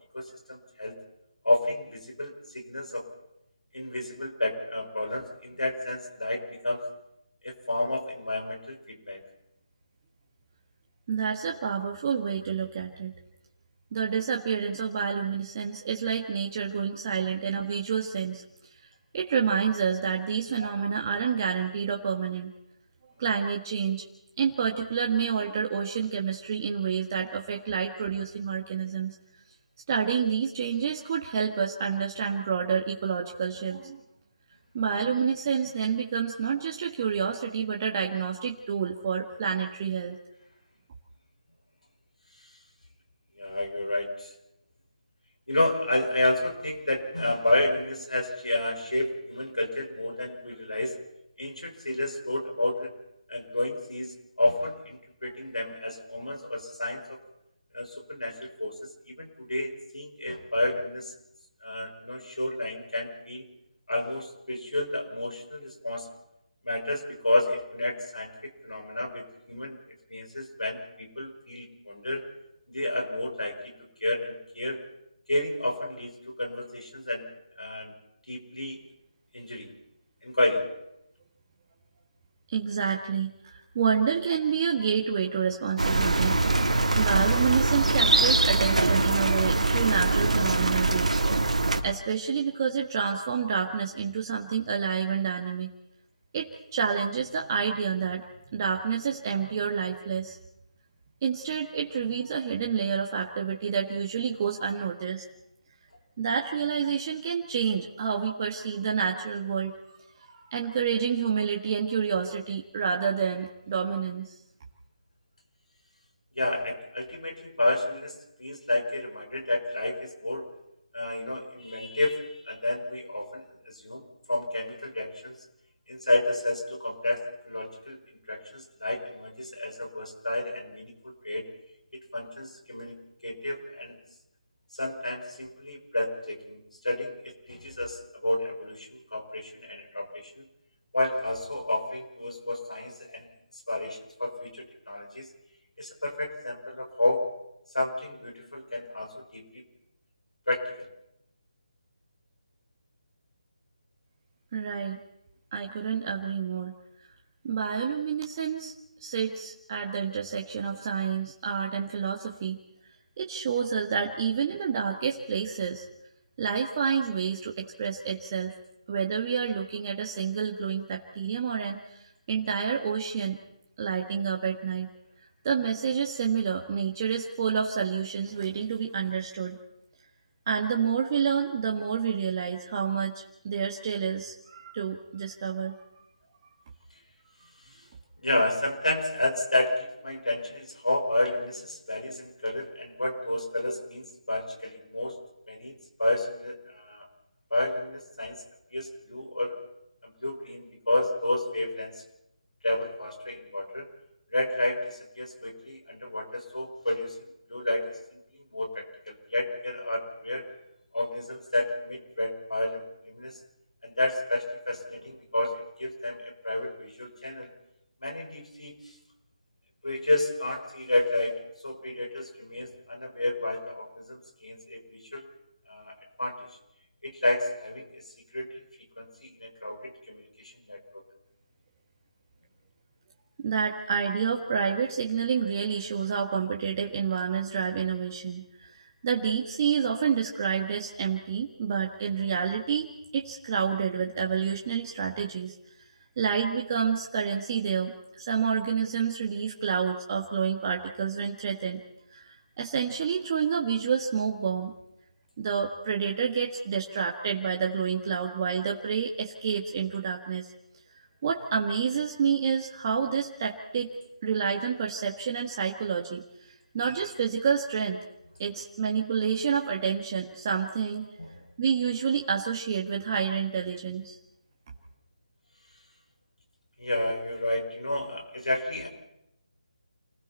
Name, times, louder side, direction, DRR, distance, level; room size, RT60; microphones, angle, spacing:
voice 1, 0.1-1.0 1.4-3.0 3.7-6.8 7.4-9.2 20.6-20.7 43.4-44.3 45.5-51.0 51.4-52.9 53.3-57.2 57.7-58.8 59.1-61.1 61.6-63.4 63.9-66.1 66.6-68.3 68.6-69.8 70.1-72.2 72.7-73.7 74.0-74.8 75.3-77.3 77.6-77.9 78.3-78.8 79.3-79.7 80.2-80.7 116.3-120.5 120.9-123.4 123.7-125.3 125.9-128.0 128.3-131.5 132.1-134.0 134.8-140.5 140.9-143.3 143.7-144.6 144.9-145.3 145.8-147.3 147.7-149.6 150.5-150.9 188.2-195.2 195.5-197.1 197.5-198.4 198.7-199.6 200.0-201.9 202.6-203.9 204.3-207.1 207.5-208.2 208.5-210.4 210.9-213.4 213.8-217.5 218.0-218.8 219.8-225.3 225.7-225.9 226.2-226.4 227.0-228.0 228.3-228.5 229.0-230.3 230.7-230.8 271.2-271.4 276.8-278.9, left 1 dB, 80° left, 2 dB, 5.6 m, -30 dB
voice 2, 11.1-13.1 13.9-18.4 19.1-22.5 23.2-24.0 24.4-29.1 29.9-34.0 34.7-40.2 82.5-86.4 87.0-95.7 96.3-98.3 98.5-100.4 101.2-105.2 106.2-114.3 154.5-155.0 155.5-156.7 157.4-158.7 159.0-162.6 163.2-165.9 166.4-168.5 168.9-173.4 173.8-174.9 175.4-179.6 180.5-185.8 233.4-245.5 246.2-251.8 252.1-254.7 255.4-260.5 261.2-263.9 264.2-266.3 266.7-268.0 268.4-271.1 271.6-274.2, right 7 dB, 30° right, 0 dB, 1.6 m, -28 dB
sound 1, 85.8-91.8, right 2 dB, 70° right, 2.1 m, -23 dB
29.0 x 20.5 x 4.4 m, 0.82 s
figure-of-eight pair, 155°, 4 cm